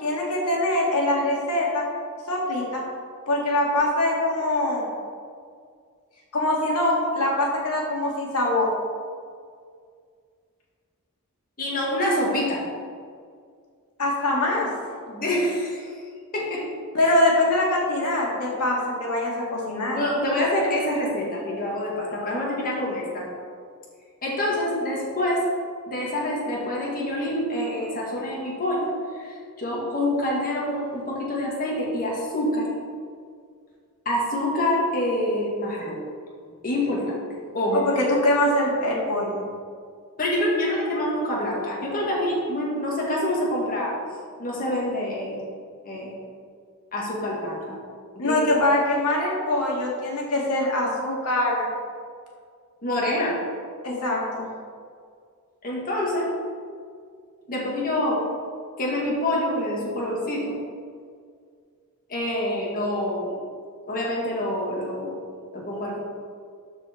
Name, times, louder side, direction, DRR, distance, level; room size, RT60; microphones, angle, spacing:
voice 1, 0.0-1.9 2.3-2.8 3.3-4.9 6.3-8.7 14.0-14.7 16.9-20.0 37.7-39.4 48.2-51.7 53.8-54.5, left 1 dB, 90° left, -3 dB, 2.0 m, -23 dB
voice 2, 11.6-12.6 15.1-15.9 16.3-16.6 17.0-17.1 19.9-23.3 24.2-25.5 25.9-32.7 34.1-36.0 36.6-37.9 40.2-44.0 44.4-45.4 45.9-46.2 46.9-47.8 48.2-48.7 52.8-53.4 55.6-56.3 57.5-58.2 58.8-60.5 62.1-63.4 63.9-65.2 65.5-66.0, left 1 dB, 40° left, -4 dB, 1.8 m, -26 dB
12.5 x 4.8 x 4.4 m, 2.1 s
head